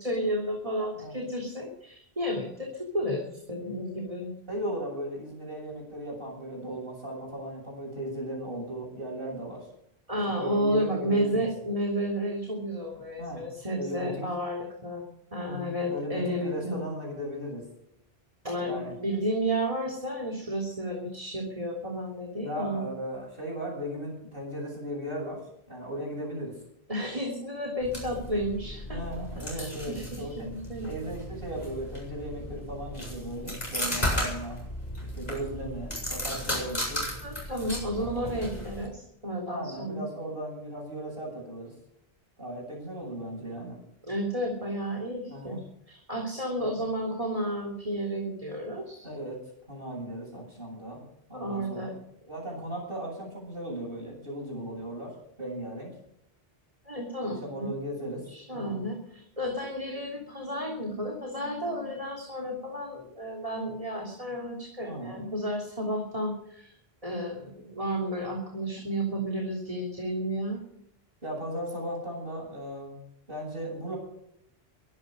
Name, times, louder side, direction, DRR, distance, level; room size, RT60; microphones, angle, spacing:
voice 1, 0.0-4.3 10.1-16.8 18.4-22.8 26.9-29.0 29.5-30.9 37.2-40.0 44.1-49.1 51.3-51.9 56.8-57.7 58.3-66.7 67.0-70.6, equal, 35° right, 0 dB, 3.3 m, -32 dB
voice 2, 4.5-9.7 10.3-11.5 13.2-13.4 13.7-14.2 15.5-17.6 18.6-18.9 22.4-25.4 25.7-26.6 28.9-30.3 30.8-34.6 35.1-37.0 37.9-38.3 39.5-41.7 42.4-43.8 45.3-45.6 46.6-46.8 49.0-49.4 49.7-51.9 52.3-55.1 55.4-55.9 57.2-58.2 58.5-58.8 64.9-65.3 71.2-73.0 73.3-74.0, right 1 dB, 60° right, -8 dB, 8.3 m, -37 dB
sound 1, 27.8-38.9, left 1 dB, 40° left, 7.6 m, -35 dB
23.0 x 11.0 x 5.2 m, 0.75 s
omnidirectional pair, 1.1 m